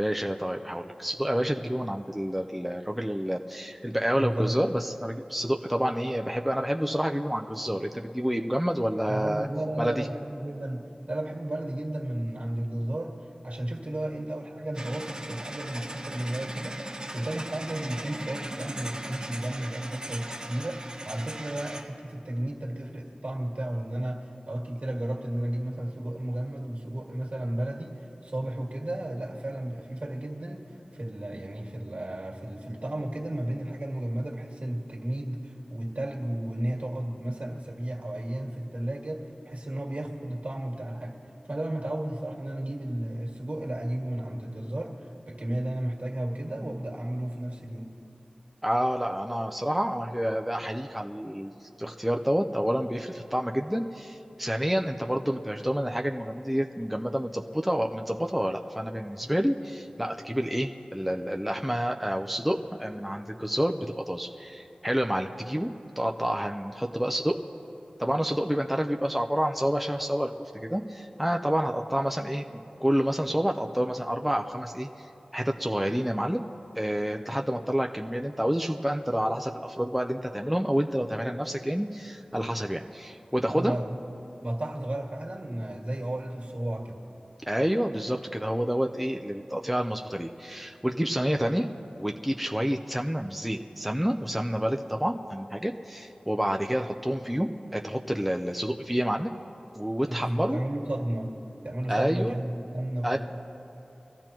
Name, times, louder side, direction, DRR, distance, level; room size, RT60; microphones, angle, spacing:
voice 1, 0.0-9.5 9.8-10.1 48.6-51.5 51.8-65.7 66.0-67.4 68.0-75.1 75.3-76.4 76.8-83.7 87.5-91.7 92.0-99.3 99.8-100.6 101.9-102.4 103.0-103.2, equal, 5° right, 3 dB, 0.5 m, -28 dB
voice 2, 4.2-4.6 9.1-13.1 13.4-16.8 17.1-47.9 83.5-83.9 84.4-87.0 100.1-101.3 101.6-103.2, right 1 dB, 65° right, 0 dB, 1.9 m, -33 dB
sound 1, 14.7-21.9, right 1 dB, 35° right, 1.1 m, -38 dB
24.0 x 14.0 x 3.0 m, 2.9 s
wide cardioid pair, 55°, 3 cm